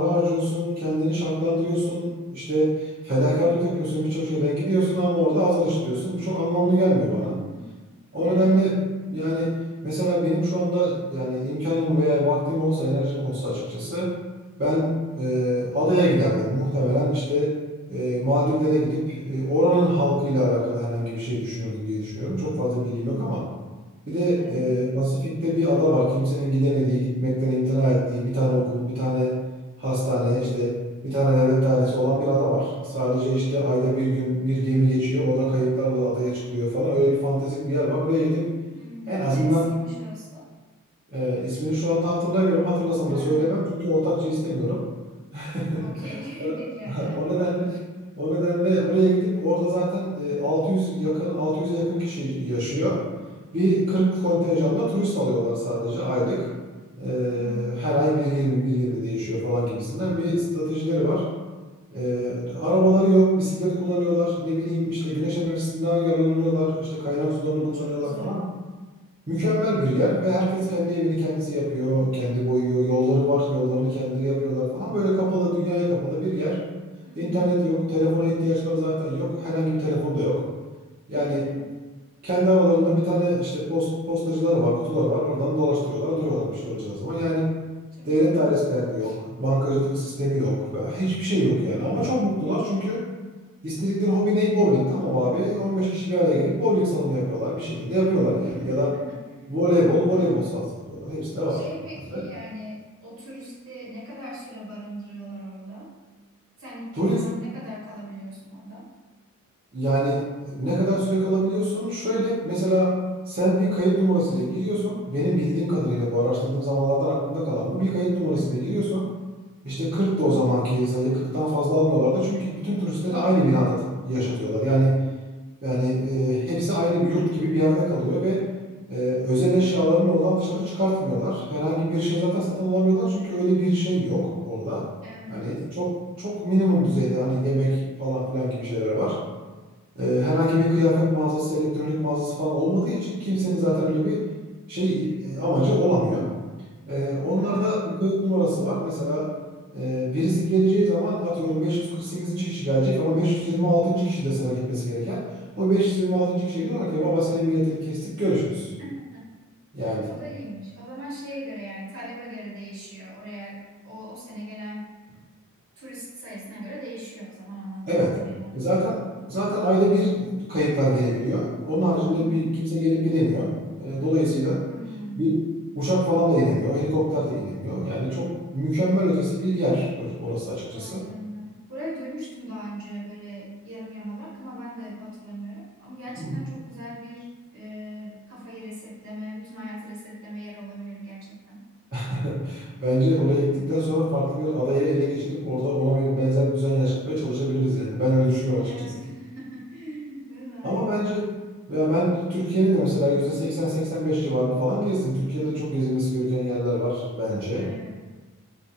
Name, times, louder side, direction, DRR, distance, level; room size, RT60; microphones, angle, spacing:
voice 1, 0.0-7.3 8.1-8.7 9.1-9.5 9.8-14.1 14.6-17.6 17.9-23.4 24.1-29.3 29.8-30.7 31.0-38.5 39.1-39.7 41.1-44.8 45.3-45.8 46.4-46.5 46.9-47.8 48.2-53.0 53.5-56.5 57.0-61.2 61.9-68.4 69.3-76.6 77.2-80.4 81.1-81.4 82.2-87.5 88.0-93.0 93.6-98.9 99.5-101.6 102.1-102.2 107.0-107.1 109.7-113.0 113.3-119.0 119.6-124.9 125.6-128.4 128.9-134.8 135.3-139.2 140.0-144.2 144.7-146.3 146.9-149.3 149.7-155.2 155.6-158.7 159.7-160.1 167.9-168.1 168.5-169.0 169.3-174.6 175.2-175.4 175.8-181.0 186.2-186.4 191.9-198.9 200.6-201.2 201.7-207.7, equal, 40° right, -10 dB, 0.5 m, -23 dB
voice 2, 7.2-7.6 8.2-8.6 22.9-23.3 24.3-24.7 38.7-40.4 43.1-43.5 45.8-47.3 47.7-47.8 57.3-57.7 67.5-68.4 77.0-77.6 81.1-81.7 87.9-88.6 89.0-89.2 98.4-99.6 100.0-100.4 101.5-105.9 106.6-108.9 114.3-114.4 118.3-118.6 135.0-135.7 147.4-147.9 158.8-159.2 160.1-164.9 165.8-168.6 172.0-172.5 174.7-175.4 180.6-191.6 191.9-192.1 198.3-201.1 207.6-207.9, equal, 65° right, -7 dB, 1.0 m, -39 dB
2.4 x 2.3 x 2.7 m, 1.3 s
head